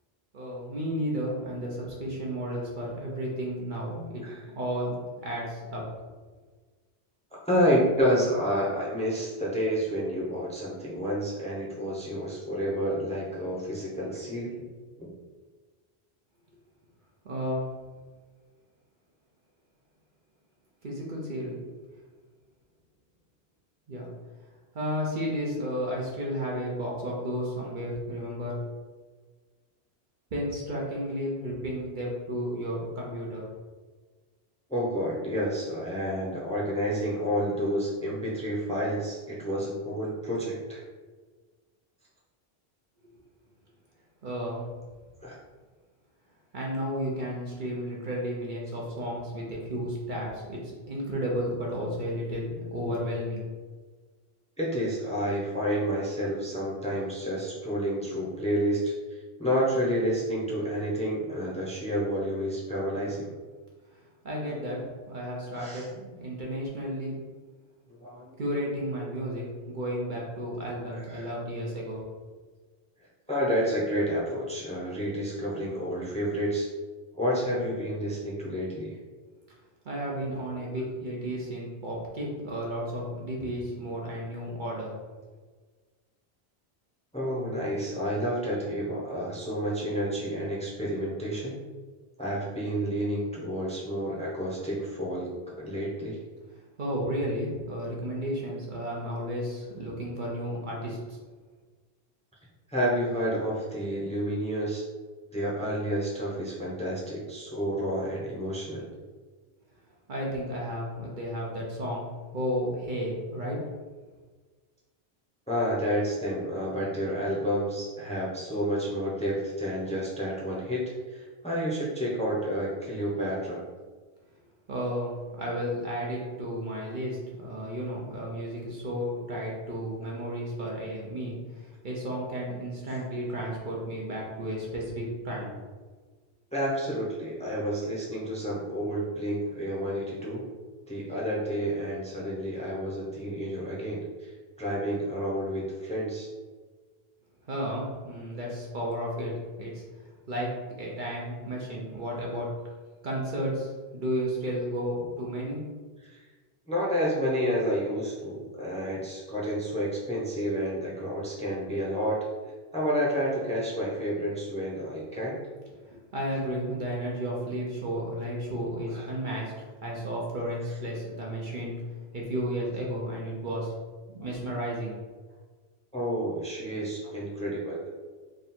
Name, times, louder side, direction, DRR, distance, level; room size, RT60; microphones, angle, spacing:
voice 1, 0.3-4.2 4.5-5.8 17.2-17.7 20.8-21.6 23.9-24.1 24.7-28.6 30.3-33.5 44.2-44.7 46.5-53.5 64.2-67.2 68.4-72.0 79.8-84.9 96.8-101.2 110.1-113.6 124.7-135.5 147.5-149.3 149.6-149.8 150.3-152.5 153.0-155.7 165.9-171.8 172.1-173.7 174.1-175.0, equal, 50° right, -3 dB, 0.9 m, -33 dB
voice 2, 7.3-14.6 15.0-15.1 34.7-40.8 45.2-45.4 54.6-58.9 59.4-63.3 64.5-64.6 65.6-65.9 68.0-68.4 70.9-71.2 73.3-76.7 77.1-78.9 87.1-91.6 92.2-95.3 95.6-96.2 102.7-104.8 105.3-108.9 115.5-123.6 136.5-140.5 140.9-144.3 144.6-146.3 156.0-156.2 156.7-162.2 162.7-165.4 168.9-169.0 175.9-177.9, equal, 5° left, -5 dB, 0.7 m, -30 dB
3.7 x 2.4 x 4.2 m, 1.4 s
omnidirectional pair, 1.1 m